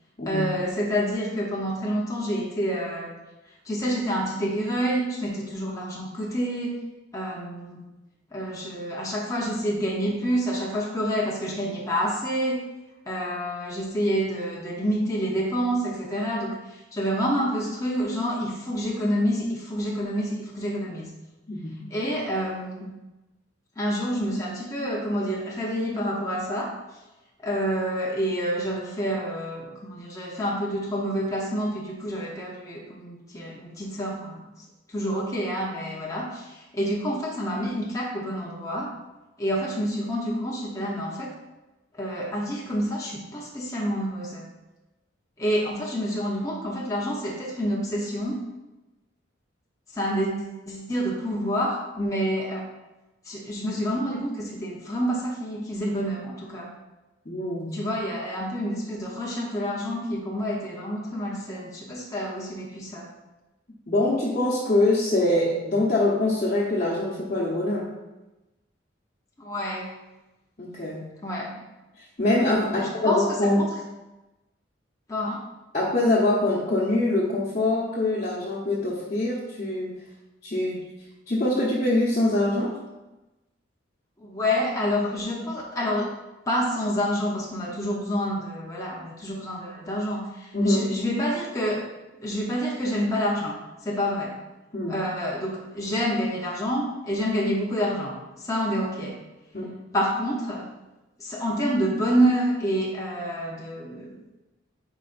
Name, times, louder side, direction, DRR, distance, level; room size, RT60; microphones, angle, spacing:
voice 1, 0.3-3.1 3.6-6.8 7.1-7.8 8.3-12.6 13.1-21.1 21.9-22.9 23.8-26.7 27.4-34.4 34.9-38.9 39.4-41.3 42.0-44.5 45.4-48.4 49.9-52.6 53.2-56.7 57.7-63.1 69.4-69.9 71.2-71.6 72.7-73.7 75.1-75.4 84.2-86.1 86.5-91.9 92.2-93.6 93.8-94.3 94.9-98.1 98.4-99.2 99.9-100.7 101.2-104.2, equal, 15° left, -4 dB, 0.9 m, -28 dB
voice 2, 21.5-21.9 57.2-57.8 63.9-67.9 70.6-71.0 72.0-73.6 75.7-79.9 80.4-80.8 81.3-82.8 90.5-90.9 94.7-95.0 99.5-99.7, left 2 dB, 40° left, -7 dB, 1.1 m, -24 dB
10.5 x 5.0 x 2.6 m, 1.0 s
head